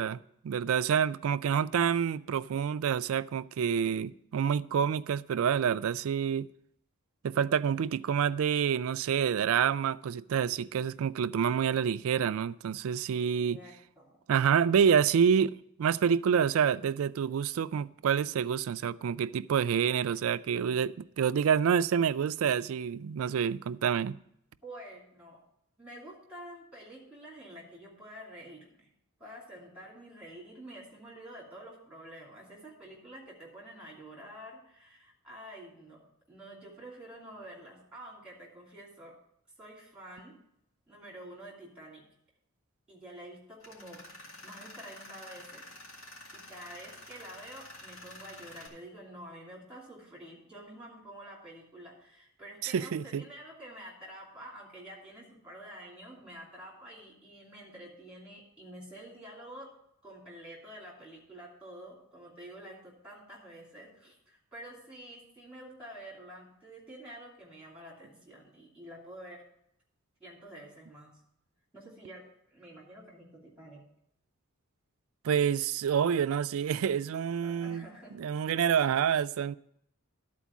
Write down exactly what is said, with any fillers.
¿verdad? O sea, como que no son tan profundas, o sea, como que son muy cómicas, pero ah, la verdad sí le falta como un pitico más de, no sé, de drama, cositas así, que a veces como que lo toman muy a la ligera, ¿no? Entonces sí, Cierto. ajá, ve, y así más películas, o sea, desde tu gusto, como cuáles te gustan, o sea, como qué tipo de género, o sea, que, que vos digas, no, este me gusta, así, no sé, contame. Bueno, me gustan películas en las que yo pueda reírme, pueda sentarme y reírme y así me olvido de todos los problemas. Esas películas que te ponen a llorar, ay, no, no, yo prefiero no verlas, aunque te confieso, soy fan número uno de Titanic y ya la he visto como más de treinta veces. Y cada vez que la veo me pongo a llorar. Yo digo, no, a mí me gusta sufrir. Yo misma me pongo la película. Pero es que no sé, tiene algo que me atrapa, aunque ya tiene su par de años, me atrapa y, y me entretiene y me sé el diálogo completo de la película, todo. Como te digo, la he visto tantas veces. Pero sí, sí me gusta verla. Tiene algo que me llama la atención y, y la puedo ver cientos de veces más. No sé si ya, me imagino que has visto Titanic. Pues obvio, ¿no? Sí, es un, un género, ajá, bastante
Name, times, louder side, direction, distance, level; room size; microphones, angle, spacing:
voice 1, 0.0-6.5 7.2-13.6 14.3-24.2 52.6-53.2 75.2-77.8 78.2-79.6, right 7 dB, 70° right, 0.3 m, -28 dB
voice 2, 13.4-14.2 24.6-25.4 25.8-28.9 29.2-39.1 39.6-40.3 40.9-42.0 42.9-44.0 44.4-45.7 45.9-59.7 60.0-69.4 70.2-71.2 71.7-73.8 77.4-78.2, right 1 dB, 5° right, 2.8 m, -48 dB
Tools, 43.6-48.7, left 1 dB, 65° left, 2.0 m, -49 dB
11.5 x 4.5 x 7.1 m
head